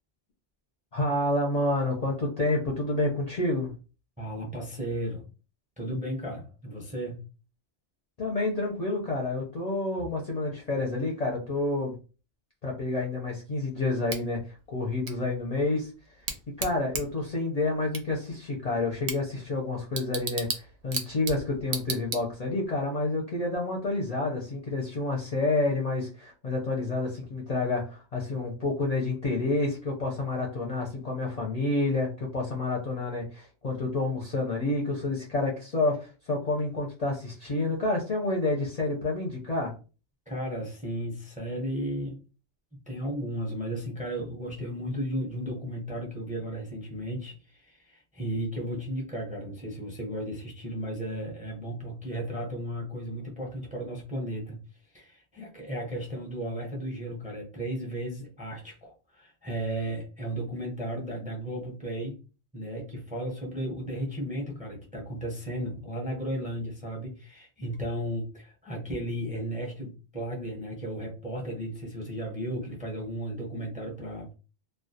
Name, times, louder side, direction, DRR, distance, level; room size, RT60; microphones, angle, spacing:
voice 1, 0.9-3.7 8.2-12.0 12.6-15.9 16.6-39.7, left 2 dB, 50° left, -1 dB, 0.5 m, -29 dB
voice 2, 4.2-5.2 5.8-7.3 40.3-42.2 42.9-54.6 54.9-62.2 62.5-74.3, right 1 dB, 10° right, 0 dB, 0.5 m, -34 dB
Bicycle / Tick, 14.1-22.7, right 5 dB, 60° right, 0.6 m, -38 dB
2.2 x 2.1 x 2.6 m, 0.33 s
omnidirectional pair, 1.1 m